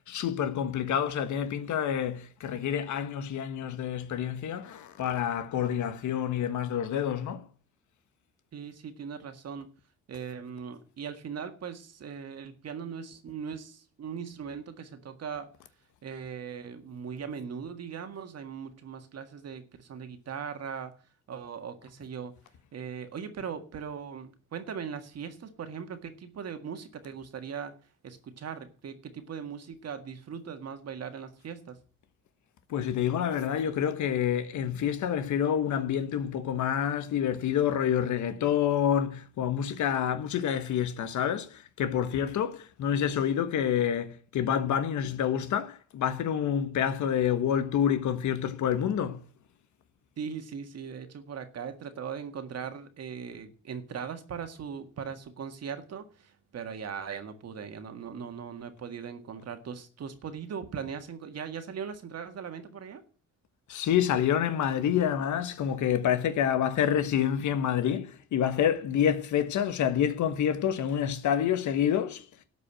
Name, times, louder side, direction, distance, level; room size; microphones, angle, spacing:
voice 1, 0.1-7.4 32.7-49.2 63.7-72.2, left 9 dB, 75° left, 1.3 m, -28 dB
voice 2, 8.5-9.7 10.1-15.5 16.0-20.9 21.3-22.3 22.7-27.8 28.0-31.8 50.2-63.0, right 7 dB, 55° right, 1.9 m, -39 dB
12.5 x 5.4 x 8.7 m
cardioid pair, 90°, 30 cm